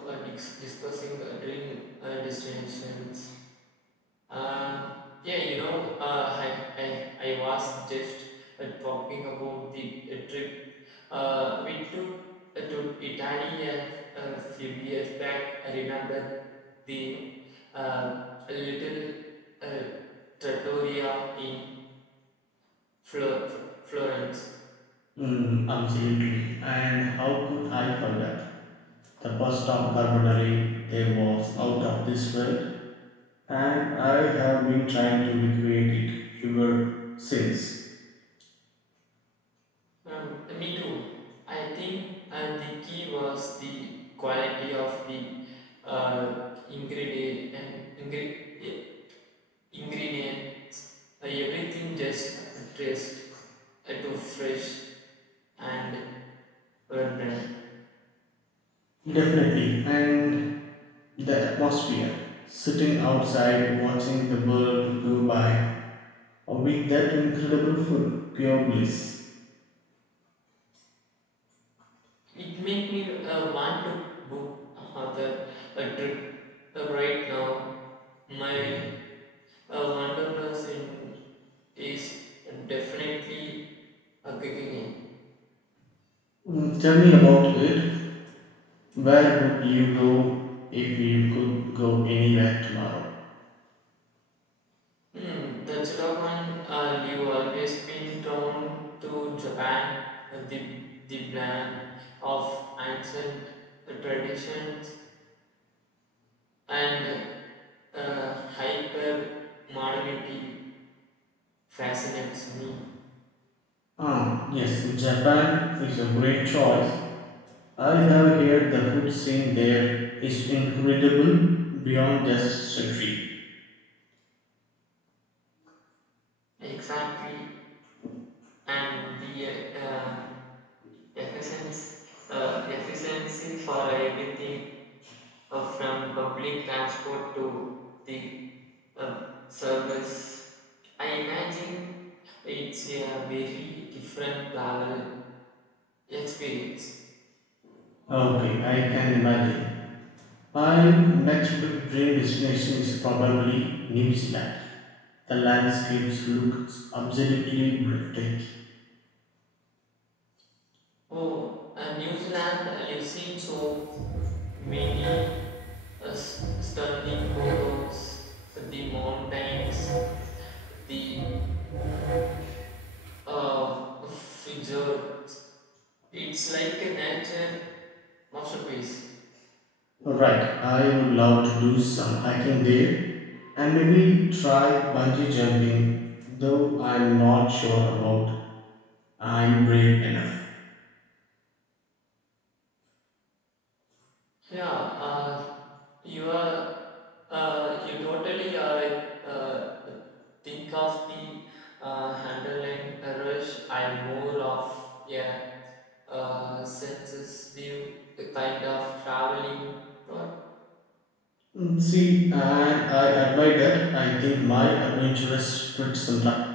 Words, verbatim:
uh, dis- discussing uh, dream uh, destinations. Uh, yeah, you know, uh, I, I, I was just uh, talking about the uh, trip uh, we took uh, to Italy a, a few years back. I remember the uh, little uh, trattoria in Flo- F- Florence. Mm, absolutely. And how could I forget? The pasta carbonara there was out of this world, and I have been trying to recreate it ever since. Um, me too. I think uh, the key was the quality of the uh, ingredient and ingre- eh, ingredients. Uh, everything just uh, taste uh, too fresh and vibrant. Definitely. And the atmosphere, sitting outside watching the world go by uh, with that incredible food, pure bliss. It make me uh, want to book another a trip uh, right now. My uh, wanderlust in is definitely uh, kicking in. Mm, tell me about it. Where would you go if you could go anywhere tomorrow? Hmm, that's a tough one. Uh, you always been drawn to Japan, uh, the the blend of ancient uh, traditions and uh, hyper modernity fascinates me. Ah, yes, Japan is a great choice. I have heard the food scene there is incredible beyond just sushi. Exactly, and the uh, efficiency, uh, efficiency for everything uh, from public transport to the uh, service. I imagine it's a very different travel experience. Okay, I can imagine. My next big dream destination is probably New Zealand. The landscapes look absolutely breathtaking. Oh, uh, New Zealand, uh, you've seen so many uh, s- stunning photos, the mountains, the uh, fjords. It's like a nature masterpiece. Right, I would love to do some hiking there and maybe try bungee jumping, though I'm not sure about I'm brave enough. Yeah, uh, you are, uh, you totally are. I uh, think of the uh, underlying rush. I'm more of yeah, uh, senses view, a kind of traveling. But Mm, see, and I admire that. I think my adventurous spirit sometimes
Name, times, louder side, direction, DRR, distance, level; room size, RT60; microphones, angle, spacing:
voice 1, 0.0-3.3 4.3-4.9 5.2-8.1 8.4-10.5 10.8-12.1 12.5-16.3 16.9-18.1 18.5-19.1 19.6-19.9 20.4-21.7 23.0-24.5 40.0-41.1 41.5-48.3 48.6-48.8 49.7-50.8 51.2-53.1 53.8-54.8 55.6-56.1 56.9-57.5 60.4-60.5 72.3-76.3 76.7-77.7 78.3-78.9 79.5-81.1 81.8-82.2 82.4-83.6 84.2-85.0 89.0-89.1 95.1-100.0 100.3-103.4 103.9-104.9 106.7-107.3 107.9-109.3 109.7-110.6 111.7-112.9 126.6-127.5 128.7-130.3 131.1-134.7 135.5-137.7 138.0-138.3 138.9-139.2 139.5-140.4 141.0-141.9 142.2-145.1 146.1-146.9 150.2-150.3 161.1-163.9 164.6-165.4 166.0-168.2 168.5-169.9 170.4-170.6 170.9-171.3 173.2-175.4 176.1-177.6 178.3-179.0 186.2-186.3 194.4-195.5 196.0-196.7 197.3-200.0 200.4-205.4 206.1-207.9 208.2-209.8 210.1-210.3, equal, 5° right, -7 dB, 1.4 m, -32 dB
voice 2, 25.2-28.5 29.2-32.7 33.5-36.9 37.2-37.7 59.1-60.5 61.2-62.2 62.5-65.8 66.5-69.1 86.5-88.1 88.9-90.4 90.7-93.1 114.0-117.1 117.8-123.2 128.0-128.1 132.4-132.5 135.0-135.2 148.1-149.8 150.5-154.6 155.3-158.5 172.4-172.6 180.0-183.1 183.6-188.4 189.2-190.4 211.5-216.3, left 2 dB, 30° left, -3 dB, 0.4 m, -23 dB
sound 1, 163.6-163.7 164.0-173.2, right 3 dB, 70° right, 0.5 m, -32 dB
3.9 x 2.1 x 3.1 m, 1.4 s
cardioid pair, 90°, 20 cm